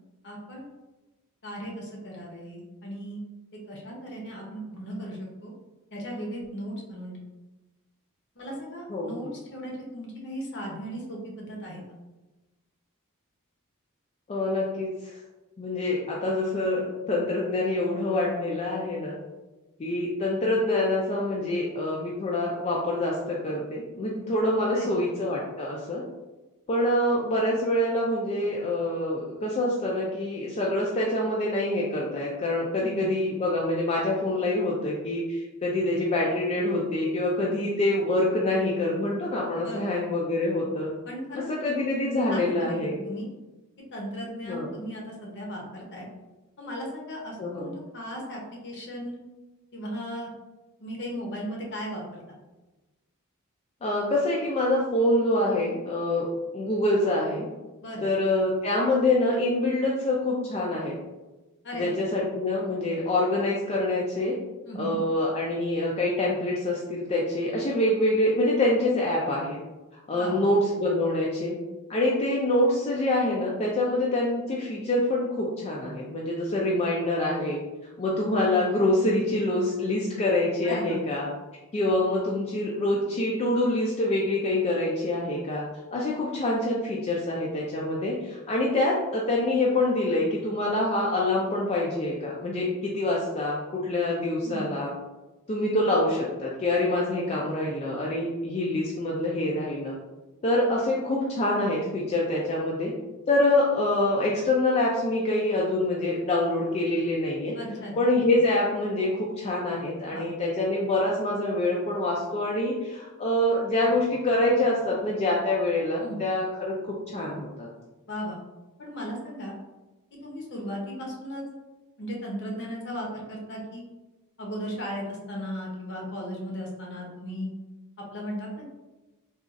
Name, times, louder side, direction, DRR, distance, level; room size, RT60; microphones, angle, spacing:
voice 1, 0.2-0.7 1.4-3.2 3.5-5.5 5.9-7.1 8.4-11.8 24.7-25.0 32.8-33.1 39.6-40.0 41.1-41.4 42.3-43.3 43.9-46.1 46.6-49.2 49.7-50.3 50.8-52.2 57.8-58.1 61.6-61.9 64.6-64.9 70.1-70.4 80.6-81.0 94.4-94.7 107.6-107.9 110.1-110.3 116.0-116.2 118.1-118.4 118.8-119.5 120.2-121.4 122.0-123.8 124.4-127.5 128.0-128.6, equal, 55° left, -1 dB, 0.8 m, -36 dB
voice 2, 14.3-15.2 15.6-19.2 19.8-26.0 26.7-40.9 41.3-43.0 44.4-44.7 47.4-47.7 53.8-56.3 56.5-57.5 58.0-61.0 61.7-64.4 64.8-69.6 70.1-71.6 71.9-77.6 78.0-81.3 81.7-85.6 85.9-94.9 95.5-100.0 100.4-102.9 103.3-107.5 108.0-117.7, left 1 dB, 30° left, -4 dB, 0.4 m, -26 dB
3.9 x 2.4 x 2.4 m, 1.1 s
head